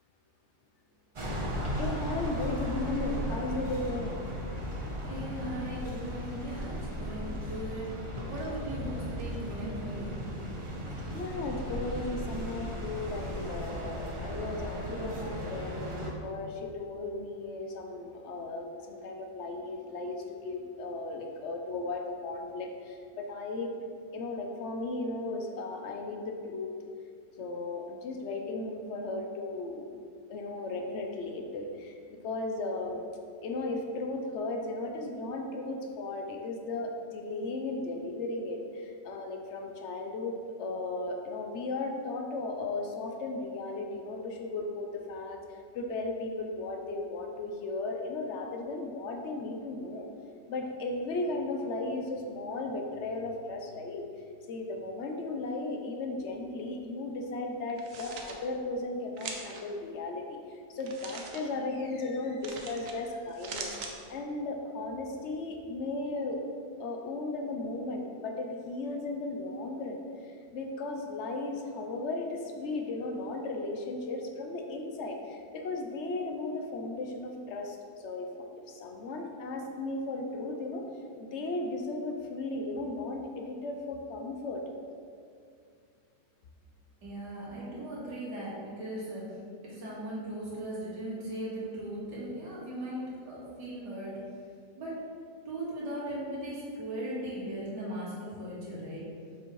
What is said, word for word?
some uh, some kind of lies lies to give uh, like uh, to avoid the conflict. But I, you know, like for me, you know, is, uh, I need the truth. So I'm just waiting for her to, you know, regret later. Because um, you know, if truth hurts, you know, it is not truth's fault, it is the delaying in delivering it. Uh, like from childhood, uh, you know, we are taught to uh, soften reality, you know, to sugarcoat the facts, to tell people what they want to hear, you know, rather than what they need to know. But every kind of lie is a small betrayal of trust, right? See, the moment you lie even gently, you decide that the other person cannot handle reality. So that is arrogance, you know, disguised as kindness. And honesty may uh, wound in the moment, but it heals in the long run. Because lies, however, it is sweet, you know, not relationships from the inside, because they remove the foundation of trust. So if if someone asks me for truth, you know, they deserve it fully, you know, not edited for comfort. Yeah, I do agree that because uh, if someone close to us didn't say the truth, then yeah, we might uh, feel hurt. But truth without empathy is cruelty wearing the mask of virtue, right?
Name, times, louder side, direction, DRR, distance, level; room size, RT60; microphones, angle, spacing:
sound 1, 1.2-16.1, equal, 40° right, 0.4 m, -36 dB
voice 1, 1.8-4.2 11.1-23.8 24.1-26.7 27.4-29.9 30.3-33.0 33.4-45.4 45.7-50.1 50.5-54.1 54.5-63.8 64.1-66.4 66.8-80.8 81.2-84.6, left 2 dB, 65° left, 3 dB, 0.7 m, -36 dB
voice 2, 5.0-7.9 8.3-10.2 87.0-89.3 89.6-94.2 94.8-94.9 95.5-99.0, right 1 dB, 80° right, -6 dB, 2.4 m, -38 dB
sound 2, 57.7-58.3 59.2-59.6 60.8-61.4 62.4-62.9 63.3-63.9, right 4 dB, 60° right, 1.0 m, -41 dB
7.2 x 6.1 x 3.1 m, 2.3 s
omnidirectional pair, 1.8 m